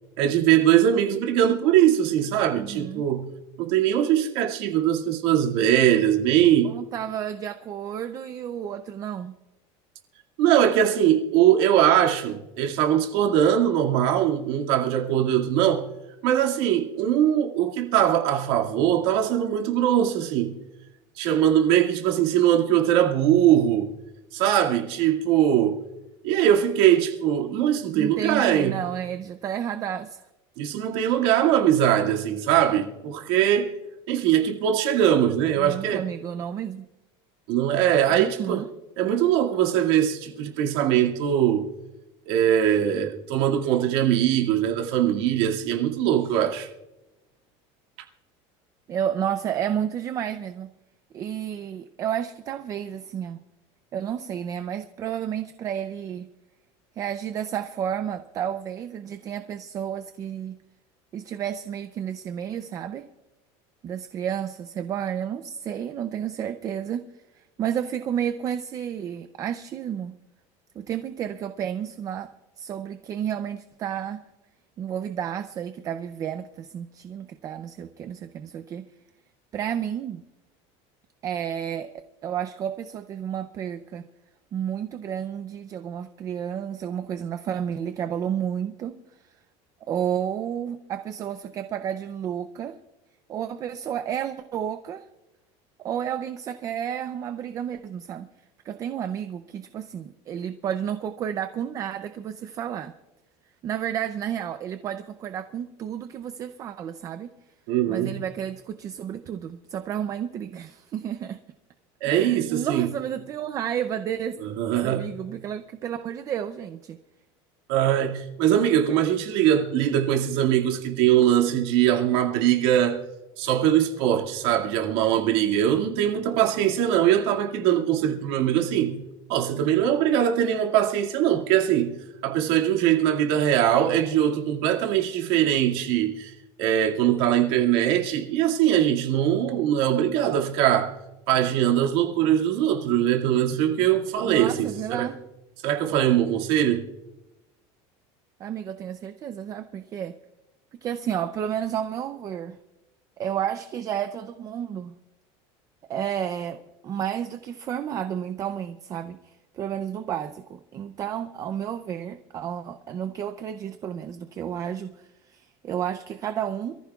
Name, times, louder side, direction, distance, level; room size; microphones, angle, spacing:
voice 1, 0.2-3.3 3.6-6.8 10.4-15.9 16.2-20.6 21.2-23.9 24.3-25.8 26.2-28.8 30.6-33.7 34.1-36.0 37.5-38.6 39.0-41.7 42.3-46.7 107.7-108.2 112.0-112.9 114.4-115.1 117.7-123.0 123.4-129.0 129.3-132.0 132.2-136.3 136.6-140.9 141.3-145.1 145.6-146.9, right 10 dB, 70° right, 2.2 m, -21 dB
voice 2, 2.6-3.0 6.6-9.4 27.9-30.2 35.6-36.9 38.1-38.7 48.9-50.7 51.1-53.4 53.9-56.3 57.0-60.6 61.1-63.0 63.8-67.0 67.3-70.2 70.8-72.3 72.6-74.2 74.8-78.9 79.5-80.2 81.2-81.9 82.2-84.0 84.5-88.9 89.9-92.8 93.3-95.0 95.8-98.3 98.6-102.9 103.6-107.3 107.9-111.4 112.1-114.4 114.8-117.0 144.2-145.2 148.4-150.1 150.8-152.6 153.2-155.0 155.9-166.8, right 9 dB, 25° right, 0.5 m, -31 dB
27.5 x 14.5 x 2.4 m
cardioid pair, 175°, 14 cm